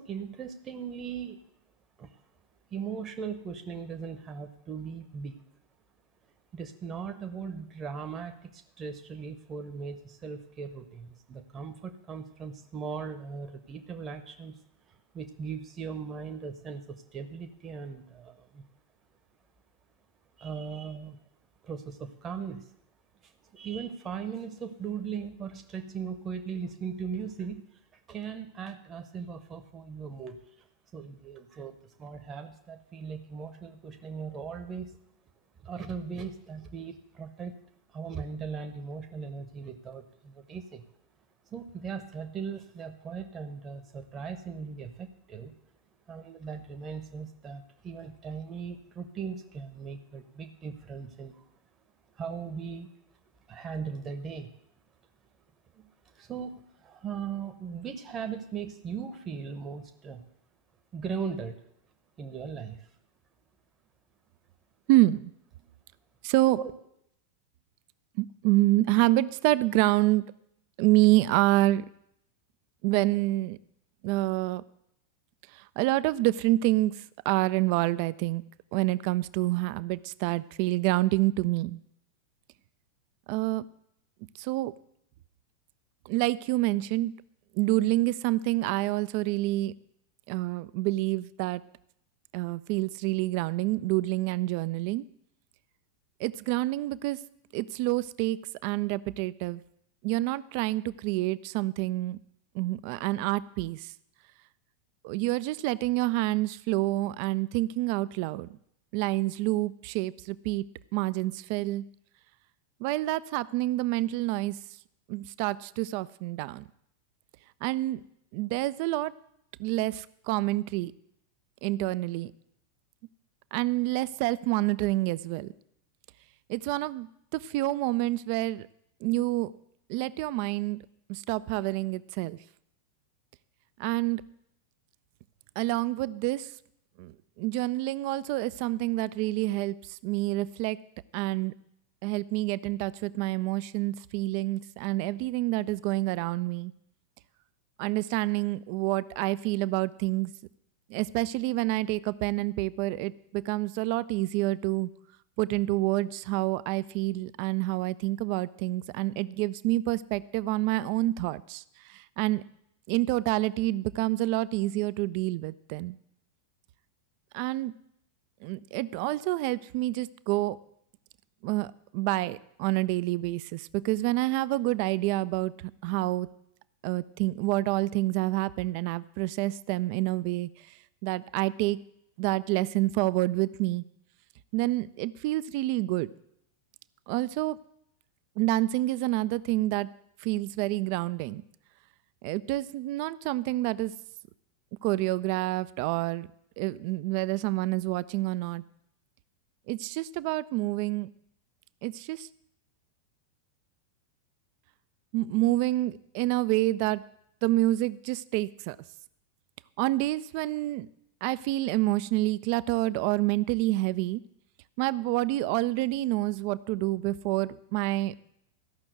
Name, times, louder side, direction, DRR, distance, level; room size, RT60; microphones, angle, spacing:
voice 1, 0.0-1.4 2.0-2.2 2.7-5.4 6.5-14.6 14.9-18.7 20.4-21.2 21.6-22.7 23.2-30.7 30.9-35.0 35.6-37.6 37.9-40.8 41.4-45.6 46.1-51.5 52.1-52.9 53.5-54.5 55.7-60.2 60.9-61.6 62.2-62.9 65.6-65.7 66.6-66.7, right 6 dB, 25° right, 7 dB, 0.9 m, -39 dB
voice 2, 64.9-65.3 66.2-66.6 68.2-70.2 70.8-71.8 72.8-73.6 74.0-74.6 75.5-76.9 77.3-78.4 78.7-81.8 83.3-83.7 84.4-84.7 86.1-87.1 87.5-89.7 90.3-91.6 92.3-95.1 96.2-97.2 97.5-99.6 100.0-102.2 102.5-103.9 105.0-108.6 108.9-110.6 110.9-111.8 112.8-114.6 115.1-116.6 117.6-118.0 118.3-119.1 119.6-120.9 121.6-122.3 123.5-125.5 126.5-128.7 129.0-129.5 129.9-130.8 131.1-132.4 133.8-134.2 135.6-136.5 137.0-140.8 141.1-141.5 142.0-146.7 147.8-150.3 150.9-154.9 155.4-161.6 161.9-162.4 162.9-166.0 167.3-167.7 168.4-170.6 171.4-176.3 176.8-180.5 181.0-181.8 182.2-183.8 184.5-186.1 187.1-187.6 188.4-189.9 190.2-191.4 192.2-193.9 194.8-196.3 196.6-198.6 199.7-201.1 201.8-202.3 205.1-207.0 207.4-208.8 209.8-210.9 211.2-214.2 214.8-218.1, right 18 dB, 45° right, 18 dB, 0.4 m, -28 dB
14.0 x 6.1 x 7.9 m, 0.74 s
figure-of-eight pair, 90°, 0 cm